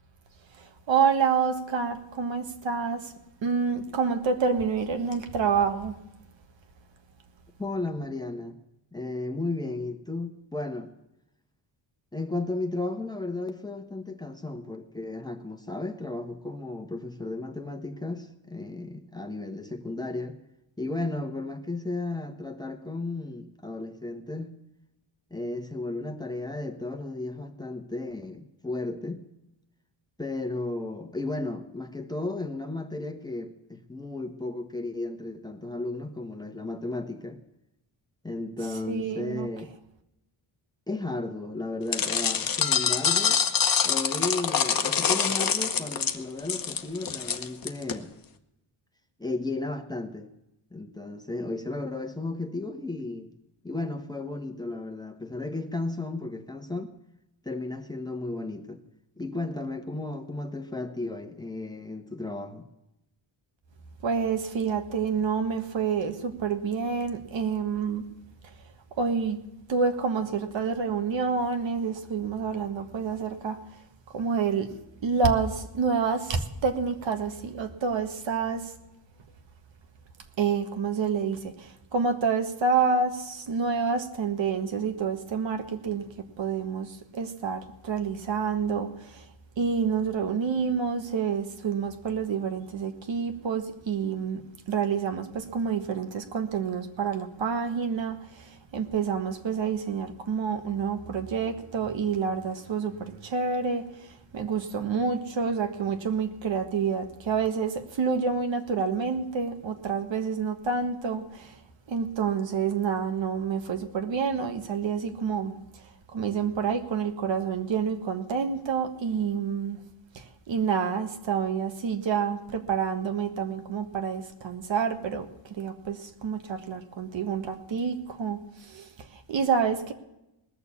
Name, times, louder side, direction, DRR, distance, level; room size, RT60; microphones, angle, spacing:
voice 1, 0.6-3.1 3.4-5.9 38.9-39.5 64.0-68.0 69.0-69.4 69.7-73.6 74.1-74.7 75.0-78.7 80.4-86.1 86.4-89.2 89.6-111.6 111.9-115.5 116.1-119.8 120.1-129.9, right 5 dB, 60° right, 7 dB, 1.7 m, -28 dB
voice 2, 7.6-8.6 8.9-10.9 12.1-20.4 20.8-24.6 25.3-29.2 30.2-37.4 38.2-39.7 40.9-43.4 43.8-48.1 49.2-50.3 50.7-53.3 53.6-56.9 57.4-58.8 59.2-62.7, left 2 dB, 10° left, 5 dB, 1.3 m, -34 dB
Pouring cat biscuit into a bowl, 41.9-47.9, left 7 dB, 40° left, 1.2 m, -25 dB
19.5 x 6.7 x 8.3 m, 0.90 s
cardioid pair, 110°, 50 cm